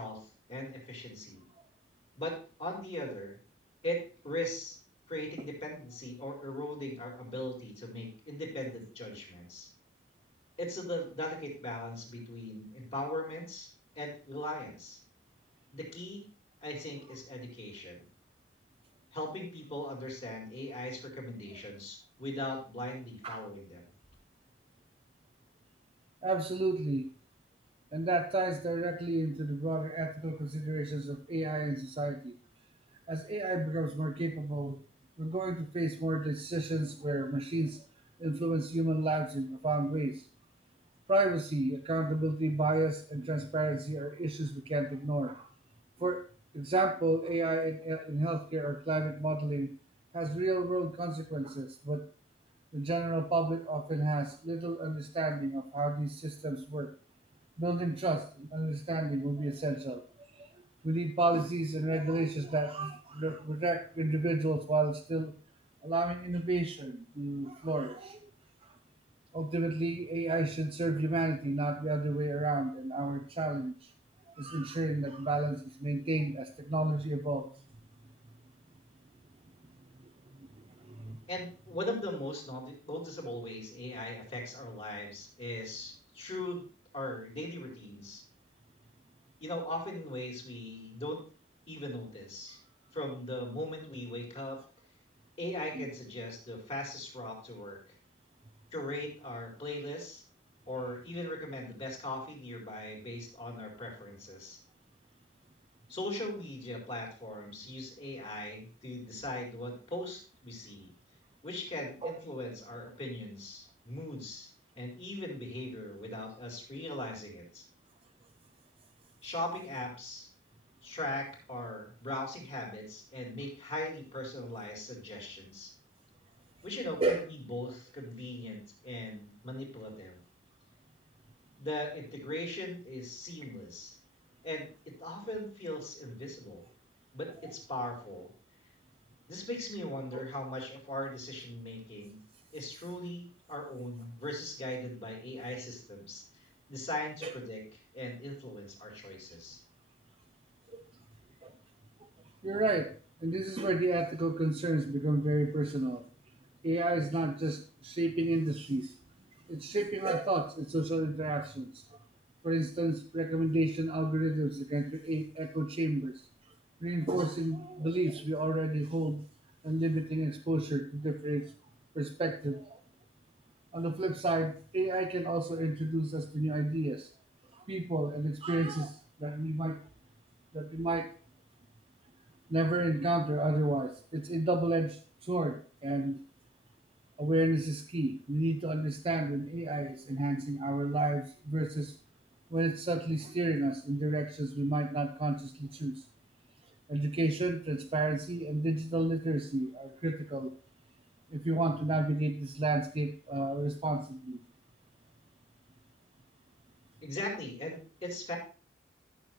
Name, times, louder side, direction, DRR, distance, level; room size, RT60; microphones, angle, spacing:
voice 1, 0.0-1.4 2.2-3.4 3.8-4.8 5.1-9.7 10.6-15.0 15.7-16.2 16.6-18.0 19.1-23.8 81.3-86.7 86.9-88.2 89.4-91.2 91.7-92.6 92.9-94.6 95.4-97.9 98.7-100.2 100.6-104.6 105.9-110.9 111.4-117.6 119.2-120.3 120.8-125.7 126.6-130.2 131.6-134.0 134.4-134.7 135.0-136.6 137.1-138.3 139.3-142.2 142.5-146.2 146.7-147.6 147.9-149.6 207.0-208.4, left 1 dB, 35° left, -1 dB, 4.3 m, -40 dB
voice 2, 26.2-27.1 27.9-32.4 33.1-34.8 35.2-37.8 38.2-40.3 41.1-45.5 46.0-46.3 46.5-49.7 50.1-52.0 52.7-56.9 57.6-60.0 60.3-60.5 60.8-65.3 65.8-68.3 68.6-68.7 69.3-73.9 74.4-77.5 80.4-80.5 80.8-81.2 92.5-92.6 112.0-112.2 127.0-127.2 140.1-140.2 147.2-147.4 150.7-150.8 151.4-151.5 152.4-153.0 153.2-156.1 156.6-159.0 159.5-162.0 162.4-166.3 166.8-169.2 169.6-171.5 171.9-172.8 173.7-177.1 177.5-179.8 180.5-181.1 182.5-186.2 187.2-191.9 192.5-196.0 196.9-200.5 201.3-204.4, right 2 dB, 30° right, 4 dB, 0.6 m, -32 dB
14.0 x 7.2 x 3.0 m, 0.38 s
head